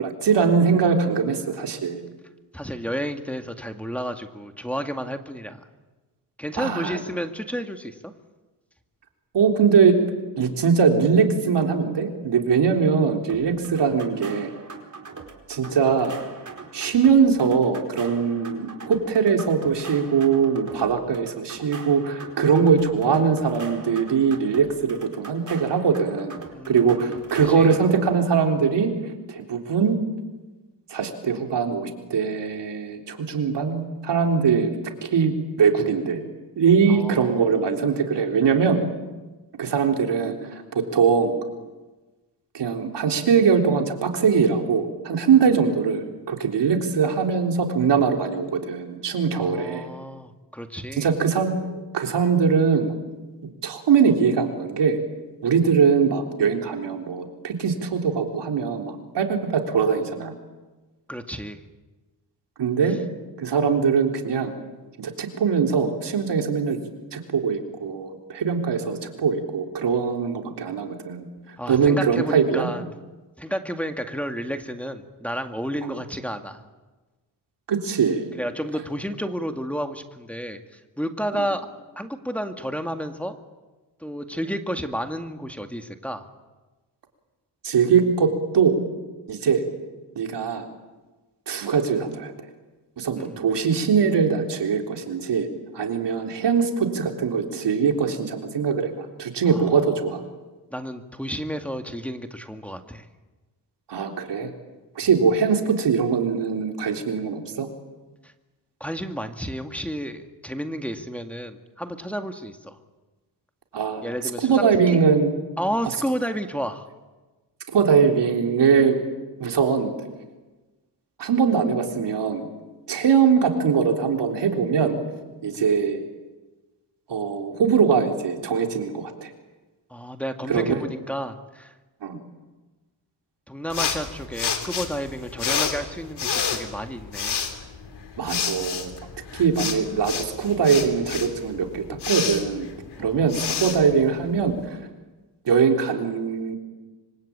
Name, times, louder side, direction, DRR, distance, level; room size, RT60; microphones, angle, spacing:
voice 1, 0.0-2.0 6.6-7.0 9.3-10.0 10.4-14.5 15.5-16.2 16.7-26.4 26.7-28.9 29.3-30.0 30.9-34.8 35.0-36.2 36.6-38.8 39.6-41.3 42.5-49.9 51.0-53.0 53.4-55.0 55.4-60.3 62.6-63.0 63.4-64.6 65.0-71.3 71.7-72.7 75.8-75.9 77.7-78.3 81.3-81.5 87.6-88.8 89.3-89.6 90.2-90.7 91.5-92.3 93.0-95.5 95.7-100.2 103.9-104.5 105.0-107.7 113.7-114.0 114.4-115.4 117.7-119.0 119.4-119.9 121.2-122.5 122.9-125.0 125.4-126.0 127.1-129.3 130.5-130.8 132.0-132.2 138.2-138.9 139.3-142.7 143.0-144.8 145.5-146.6, right 6 dB, 80° right, 3 dB, 3.7 m, -21 dB
voice 2, 2.5-5.7 6.4-8.1 26.5-27.8 36.9-37.5 49.3-51.1 61.1-61.6 71.6-72.8 73.4-76.6 78.3-81.7 82.0-83.4 84.0-86.3 93.2-93.4 96.1-96.2 99.5-99.7 100.7-103.1 108.2-108.3 108.8-112.8 114.0-115.0 115.6-116.9 125.4-125.6 129.9-131.7 133.5-137.4 143.0-143.5, equal, 5° left, 5 dB, 2.1 m, -31 dB
sound 1, 13.3-28.1, right 5 dB, 45° right, 4.7 m, -42 dB
sound 2, 133.7-144.7, left 6 dB, 70° left, 3.4 m, -30 dB
26.0 x 24.5 x 8.8 m, 1.2 s
cardioid pair, 95°, 41 cm